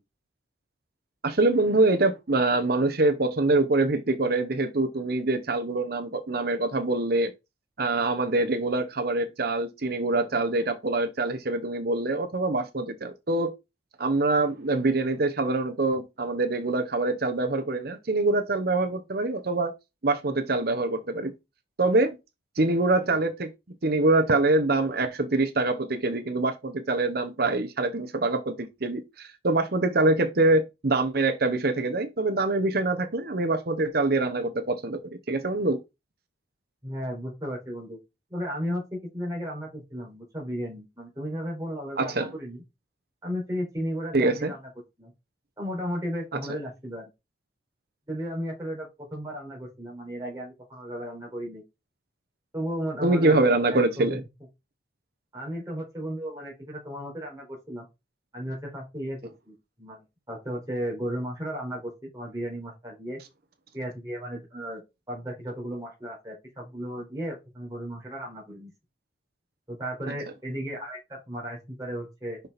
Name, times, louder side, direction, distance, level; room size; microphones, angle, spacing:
voice 1, 1.2-7.3 7.8-13.5 14.0-19.7 20.0-21.3 21.8-22.2 22.6-23.5 23.8-35.0 35.3-35.8 42.0-42.3 44.1-44.5 53.0-54.2, right 2 dB, 50° right, 0.8 m, -24 dB
voice 2, 36.8-38.0 38.3-42.6 43.2-44.6 45.0-45.1 45.6-47.1 48.1-51.6 52.5-53.4 53.7-54.2 55.3-57.8 58.3-63.2 63.7-64.8 65.1-68.7 69.7-72.4, equal, 20° right, 4.2 m, -34 dB
7.1 x 5.7 x 4.1 m
head